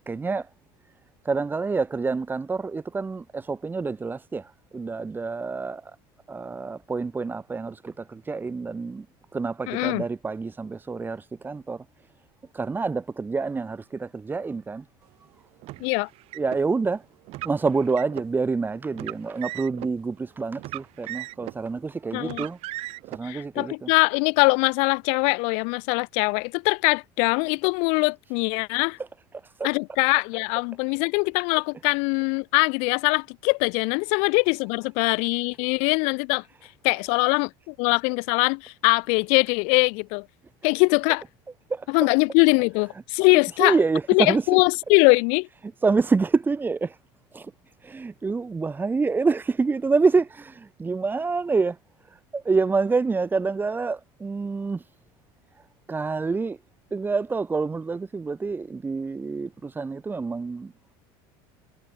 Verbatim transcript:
kayaknya kadang-kadang ya kerjaan kantor itu kan S O P-nya udah jelas ya, udah ada uh, poin-poin apa yang harus kita kerjain dan kenapa kita mm-hmm. dari pagi sampai sore harus di kantor, karena ada pekerjaan yang harus kita kerjain kan. Iya. Ya ya udah, masa bodoh aja, biarin aja dia, nggak nggak perlu digubris banget sih, karena kalau saran aku sih kayak hmm. gitu. Saran aku sih kayak Tapi gitu. Kak, ini kalau masalah cewek loh ya, masalah cewek itu terkadang itu mulutnya, aduh Kak, ya ampun, misalkan kita melakukan A gitu ya, salah dikit aja, nanti sama dia disebar-sebarin, nanti tak kayak seolah-olah ngelakuin kesalahan A, B, C, D, E gitu, kayak gitu Kak. Apa nggak nyebelin itu? Serius Kak, iya, iya. Ini emosi loh ini. Sampai segitunya ya. Itu bahaya itu kayak gitu. Tapi sih gimana ya? Ya makanya kadang-kala hmm, kali nggak tahu. Kalau menurut aku sih berarti di perusahaan itu memang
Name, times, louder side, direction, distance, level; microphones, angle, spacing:
voice 1, 0.1-0.5 1.2-6.0 6.3-9.1 9.3-11.8 12.5-14.9 16.3-17.1 17.4-22.6 23.1-23.9 29.0-29.1 29.3-29.7 40.6-40.7 41.7-42.1 43.2-43.3 43.6-44.6 45.8-47.0 47.3-47.5 47.8-54.9 55.5-56.6 56.9-60.7, right 4 dB, 15° right, 2.8 m, -27 dB
voice 2, 9.7-10.0 15.8-16.1 22.1-22.4 23.2-29.0 29.6-36.4 36.8-40.3 40.6-41.2 41.9-43.7 44.1-45.5, left 36 dB, 70° left, 2.1 m, -22 dB
Car, 15.6-16.6 17.3-18.3 18.9-19.9 20.6-21.6 22.2-23.2, right 19 dB, 60° right, 7.4 m, -37 dB
supercardioid pair, 125°, 12 cm